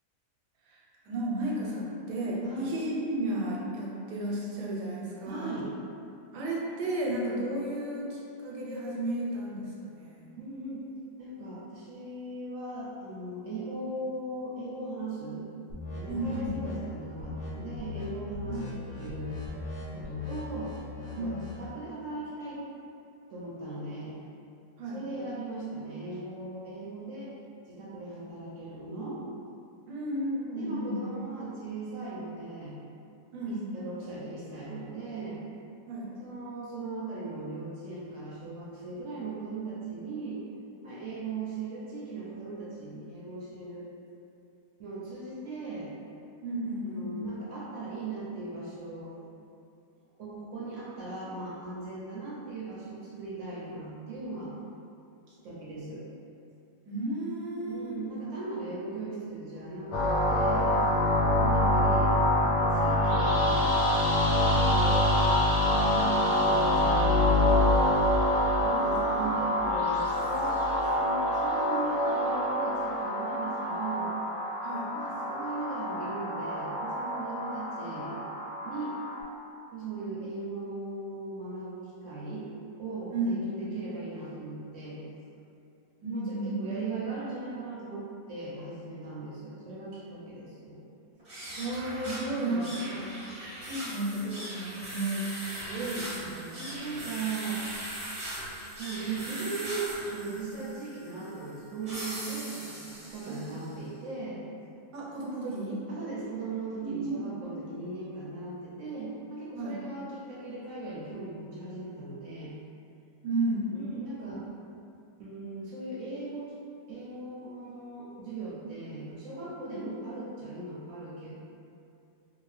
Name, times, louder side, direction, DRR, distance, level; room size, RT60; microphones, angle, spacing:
voice 1, 1.0-5.5 6.3-10.3 16.1-16.6 18.5-18.6 21.2-21.4 24.8-25.0 29.9-31.0 33.3-33.6 35.9-36.1 46.4-47.3 56.8-58.0 61.4-61.7 68.5-69.4 74.6-74.9 83.1-83.4 86.0-86.7 91.6-93.2 93.6-97.0 103.2-103.4 104.9-105.8 106.8-107.3 109.6-109.8 113.2-113.7 119.7-119.8, right 1 dB, 90° right, -4 dB, 1.2 m, -33 dB
voice 2, 2.4-2.7 5.3-5.7 10.4-10.9 11.2-15.5 15.9-19.3 19.9-20.7 21.0-22.6 23.3-24.2 24.9-27.3 27.7-29.2 30.6-32.8 33.5-35.4 36.2-40.4 40.8-43.9 44.8-45.9 46.8-49.1 50.2-54.5 55.3-56.0 57.6-60.7 61.5-63.9 64.3-65.1 65.6-67.7 68.8-74.1 74.9-78.4 78.6-78.9 79.7-82.5 82.8-85.0 86.1-90.8 92.0-92.7 96.5-97.6 98.8-104.4 105.3-105.4 105.9-112.5 113.7-114.5 115.2-116.5 116.9-121.3, right 3 dB, 65° right, -7 dB, 0.8 m, -38 dB
sound 1, 15.7-16.7 17.2-17.5 17.7-18.0 18.3-21.6, left 3 dB, 65° left, 1.0 m, -39 dB
sound 2, 59.9-79.2, left 1 dB, 85° left, 1.3 m, -26 dB
sound 3, 91.2-103.7, right 1 dB, 35° right, 0.6 m, -40 dB
2.8 x 2.4 x 3.1 m, 2.6 s
omnidirectional pair, 1.8 m